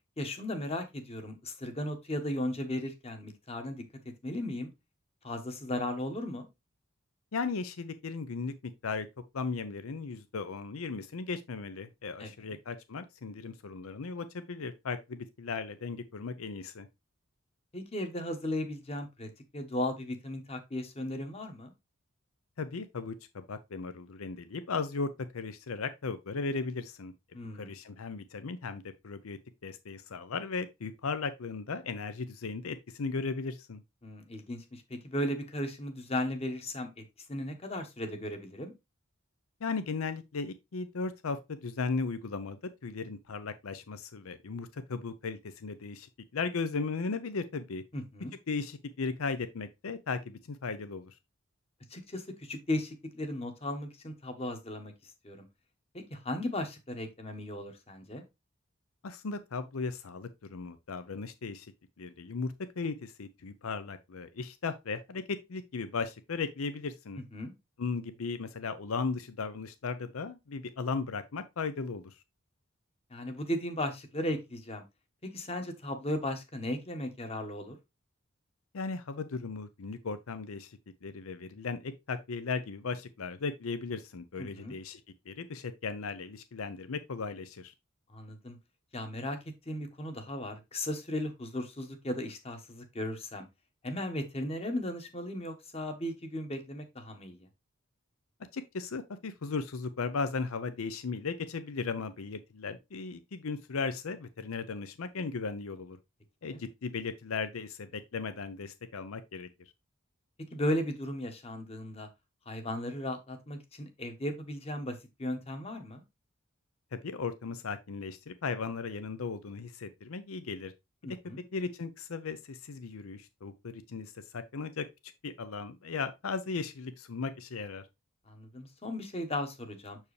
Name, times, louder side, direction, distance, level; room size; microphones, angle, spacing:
voice 1, 0.2-3.8 4.2-4.7 5.2-6.5 12.2-12.6 17.7-19.3 19.5-21.7 27.3-27.7 34.0-37.0 37.3-38.7 47.9-48.3 51.9-54.9 55.2-55.5 55.9-58.2 67.3-67.5 73.1-74.8 75.2-77.8 84.4-84.8 88.1-88.6 88.9-89.4 89.7-93.5 93.8-97.5 106.5-106.6 110.5-112.1 112.5-116.0 121.0-121.4 128.3-130.0, left 1 dB, 30° left, 1.1 m, -36 dB
voice 2, 7.3-9.1 9.3-16.9 22.6-27.1 27.6-33.8 39.6-47.8 48.5-51.1 59.0-61.7 62.0-67.2 67.8-72.1 78.7-85.0 85.3-87.7 98.5-106.0 106.4-109.5 116.9-120.7 121.5-124.9 125.2-127.9, left 4 dB, 85° left, 0.6 m, -36 dB
7.0 x 4.6 x 3.2 m
head